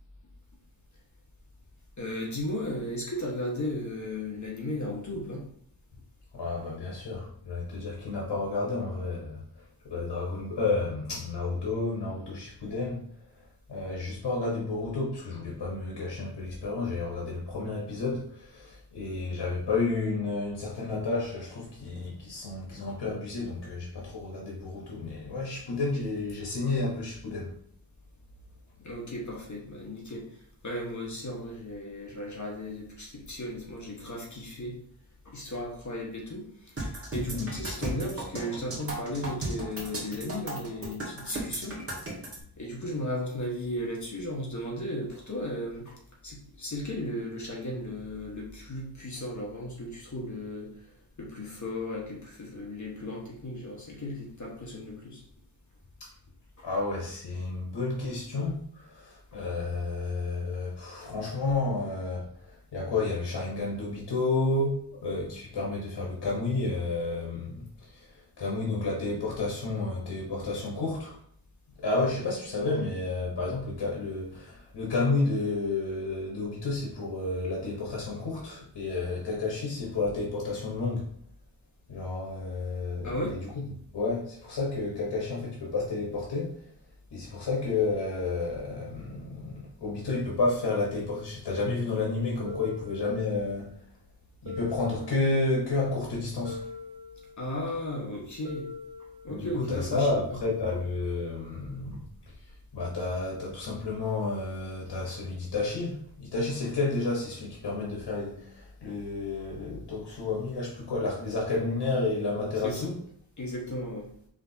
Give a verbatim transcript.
Euh, dis-moi, euh, est-ce que t'as regardé euh, l'anime Naruto ou pas? Ouais, bah bien sûr. J'allais te dire qui n'a pas regardé en vrai. J'ai regardé Dragon euh, Naruto, Naruto Shippuden. Euh, j'ai juste pas regardé Boruto parce que je voulais pas me gâcher un peu l'expérience. J'ai regardé le premier épisode et j'avais pas eu une, une certaine attache. Je trouve qu'ils qu'ils sont, qu'ils ont un peu abusé donc euh, j'ai pas trop regardé Boruto. Mais ouais, Shippuden, j'ai j'ai saigné un peu Shippuden. Ok, parfait, bah, nickel. Ouais, moi aussi, en vrai, j'ai j'ai- j'ai regardé depuis que j'étais petit, honnêtement, j'ai grave kiffé. Histoire incroyable et tout. Et du coup, tu sais, ça tombe bien parce que j'étais en train de parler avec euh, des amis dans des petites discussions. Et du coup, j'aimerais avoir ton avis euh, là-dessus. Genre, on se demandait, euh, pour toi, euh, c'est c'est lequel le, le Sharingan le, le plus puissant, genre vraiment celui que tu trouves le, le plus fort, avec les plus, les plus grandes techniques, genre, c'est lequel qui t'impressionne le plus? Ah ouais, c'est une bonne question. Euh, franchement, il y a quoi? Il y a le Sharingan d'Obito euh, qui lui permet de faire le Kamui. euh, Kamui, donc la téléportation, euh, téléportation courte. Ah ouais, je sais pas si tu savais, mais euh, par exemple, le, Ka- le, le Kamui de, de Obito, c'est pour euh, la téléportation courte et euh, Kakashi, c'est pour la téléportation longue. Genre, euh, Ah ouais? et du coup, ouais, c'est pour ça que Kakashi, en fait, il peut pas se téléporter. Et c'est pour ça que euh, Obito, il peut pas faire la téléportation. T'as jamais vu dans l'animé comme quoi il pouvait jamais. euh, il peut prendre que, que à courte distance. Ah, ok. Ok, Du coup, ok, t'as ça. Après, t'as le. Bah, t'as, t'as tout simplement. Euh, t'as celui d'Itachi. Itachi, c'est lequel déjà? C'est celui qui permet de faire le, le Toksuami, là, je sais plus quoi, l'arc des arcanes lunaires et la C'est Materasu. exactement, ouais.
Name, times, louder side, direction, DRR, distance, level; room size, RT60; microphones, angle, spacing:
voice 1, 2.0-5.4 28.8-30.3 30.6-34.8 35.2-41.8 42.0-42.1 42.6-46.0 46.2-50.7 51.2-55.2 56.6-56.7 61.0-61.1 83.0-83.4 97.4-98.7 99.2-100.4 112.6-112.9 113.4-114.1, left 1 dB, 45° left, -2 dB, 1.3 m, -35 dB
voice 2, 6.3-13.0 13.7-27.6 37.3-37.4 56.0-56.1 56.6-71.2 71.8-81.1 81.9-83.7 83.9-86.6 87.1-93.7 94.4-96.7 99.3-102.0 102.7-113.0, left 3 dB, 80° left, -3 dB, 1.2 m, -31 dB
sound 1, 36.8-42.4, right 2 dB, 35° right, 1.5 m, -35 dB
sound 2, 92.5-93.6 94.5-95.6 96.4-97.6 98.4-99.6, left 3 dB, 55° right, 0.9 m, -42 dB
5.1 x 3.5 x 2.8 m, 0.63 s
wide cardioid pair, 120°, 41 cm